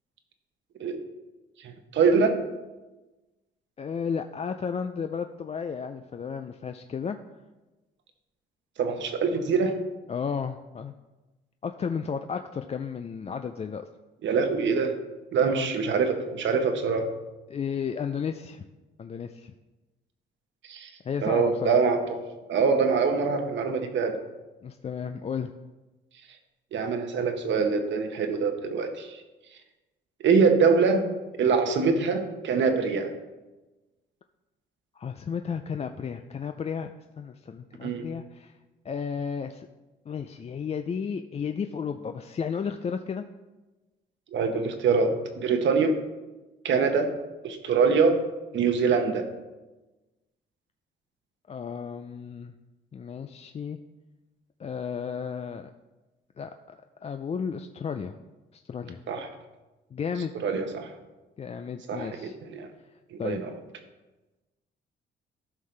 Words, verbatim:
تايلاند. آه لا، تايلاند بلد طبيعية يعني، فتمام ما فيهاش كده. سبعتاشر ألف جزيرة. اه آه. اكتر من سبعة، اكتر كمان من عدد زي ده اصلا. يا لهوي ايه ده؟ لا اه. مش مش عارفها مش عارفها بصراحة. إيه، اندونيسيا. اندونيسيا. هي صعبة اه لا بصراحة. ما اه والله مع أول مرة أعرف المعلومة دي فعلا. بس تمام قول. يا عم أنا هسألك سؤال تاني حلو ده دلوقتي. إيه هي الدولة اللي عاصمتها كنابريا؟ عاصمتها كنابريا. كنابريا، استنى استنى، مم. كنابريا. آه س... ماشي، هي دي هي دي في اوروبا، بس يعني قول لي اختيارات كده. طيب الاختيارات: بريطانيا، كندا، أستراليا، نيوزيلندا. أم... ماشي. آه... لا، أقول استراليا. استراليا. صح. جامد. أستراليا صح. جامد صح ماشي. جدا يعني. الله طيب. ينور.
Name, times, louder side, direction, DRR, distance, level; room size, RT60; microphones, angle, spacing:
voice 1, 1.6-2.4 8.8-9.7 14.2-14.9 15.3-17.1 20.7-20.9 21.2-22.1 22.5-24.2 26.7-29.2 30.2-31.0 31.4-33.1 37.8-38.1 44.3-46.0 46.6-47.1 47.4-48.2 48.5-49.3 59.1-59.3 60.4-60.9 61.9-62.7 63.1-63.5, right 5 dB, 70° right, 5 dB, 1.1 m, -24 dB
voice 2, 3.8-7.2 10.1-10.9 11.6-13.9 15.5-15.7 17.5-18.6 19.0-19.5 21.0-21.8 24.6-25.5 35.0-38.5 38.8-39.7 40.1-43.3 51.5-52.5 52.9-53.8 54.6-55.7 56.4-58.2 58.5-59.0 59.9-60.3 61.4-62.4 63.2-63.4, left 6 dB, 30° left, 7 dB, 0.4 m, -33 dB
13.0 x 5.5 x 3.3 m, 1.1 s
cardioid pair, 90°, 20 cm